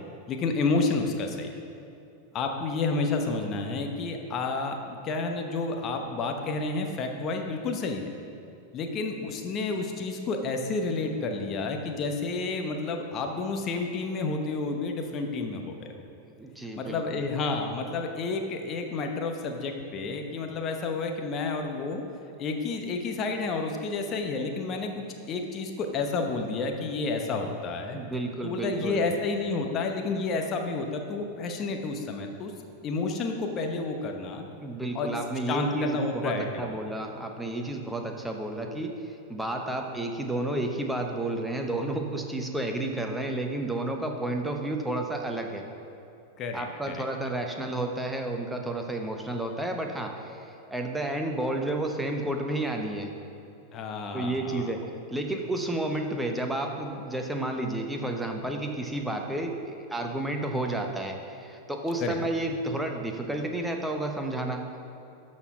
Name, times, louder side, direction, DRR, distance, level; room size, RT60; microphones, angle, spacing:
voice 1, 0.3-1.5 2.3-8.1 8.7-15.9 16.8-22.0 22.4-28.0 28.4-32.5 32.8-34.5 34.9-35.1 35.5-36.8 46.4-47.0 53.7-54.7 62.0-62.2, left 3 dB, 30° left, 3 dB, 1.0 m, -30 dB
voice 2, 16.2-17.2 27.9-29.1 34.6-45.6 46.5-53.1 54.1-54.8 55.1-64.6, right 1 dB, 5° right, 3 dB, 0.9 m, -31 dB
12.5 x 4.4 x 5.9 m, 2.7 s
figure-of-eight pair, 90°, 0 cm